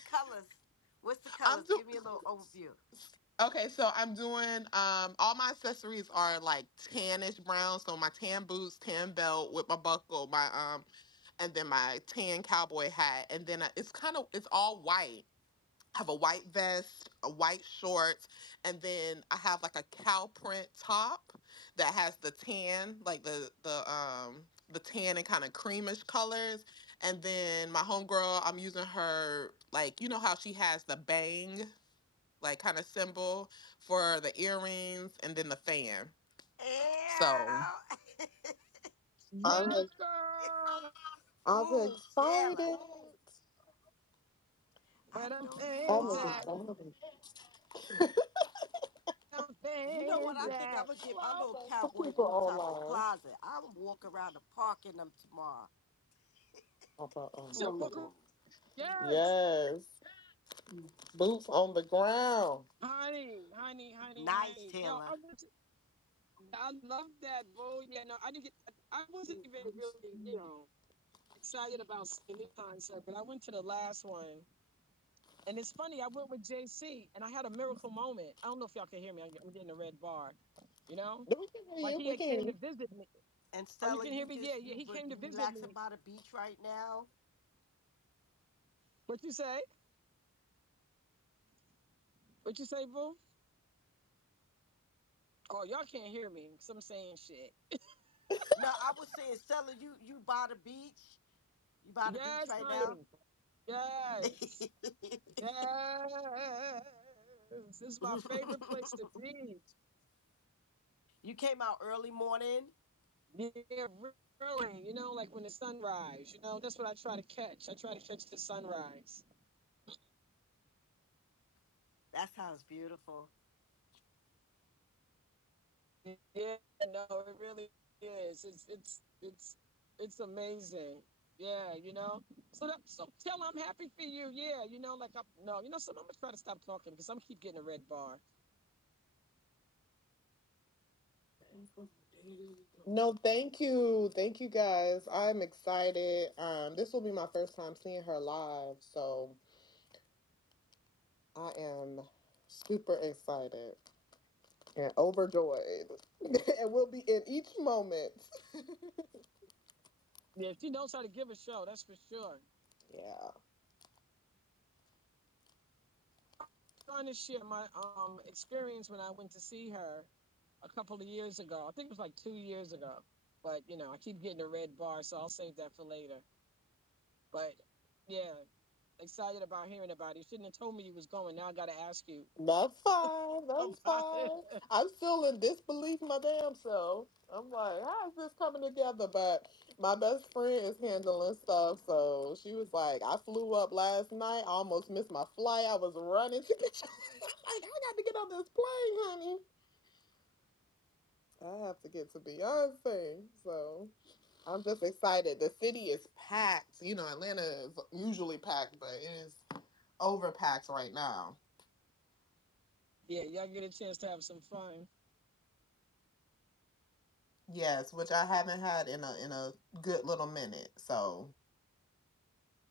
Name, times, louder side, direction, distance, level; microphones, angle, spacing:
voice 1, 0.1-0.5 1.0-1.6 1.9-2.8 36.6-38.6 40.7-41.1 41.5-42.7 45.1-46.4 49.9-52.6 52.9-55.7 56.5-56.6 64.2-65.1 83.5-87.1 98.6-98.9 99.2-101.1 101.8-102.9 104.2-104.3 104.8-105.3 108.0-108.8 111.2-112.7 122.1-123.3, left 6 dB, 85° left, 0.7 m, -39 dB
voice 2, 1.4-1.8 3.0-3.1 3.4-11.0 11.4-15.2 15.9-21.2 21.5-31.7 32.4-36.1 37.2-37.7 39.4-39.9 41.4-43.1 45.9-49.1 51.5-51.7 52.0-53.0 57.0-58.1 59.0-60.3 60.7-62.6 69.3-69.4 70.1-70.3 81.3-82.5 98.3-98.6 141.5-141.9 142.2-149.3 151.3-152.1 152.5-153.7 154.8-159.2 162.9-163.3 182.4-184.4 184.7-189.4 189.8-199.4 201.4-203.9 204.5-209.6 210.0-211.3 217.5-221.3, left 3 dB, 20° left, 0.8 m, -35 dB
voice 3, 39.3-40.9 45.1-46.4 49.3-51.5 57.5-58.1 58.8-59.2 62.8-65.5 66.4-68.5 68.9-70.7 71.4-74.5 75.5-81.3 81.8-83.1 83.8-85.7 89.1-89.7 92.4-93.2 95.5-97.9 98.4-98.7 102.0-103.0 103.7-104.3 105.4-109.6 113.3-114.1 114.4-119.2 119.9-120.0 126.0-127.7 128.0-129.5 130.0-131.0 131.4-132.2 132.5-138.2 160.4-162.4 166.4-166.5 166.9-170.1 170.6-173.0 173.4-176.2 177.3-177.6 178.1-178.5 179.0-182.3 183.6-184.6 213.0-214.9, right 3 dB, 25° right, 2.4 m, -43 dB
head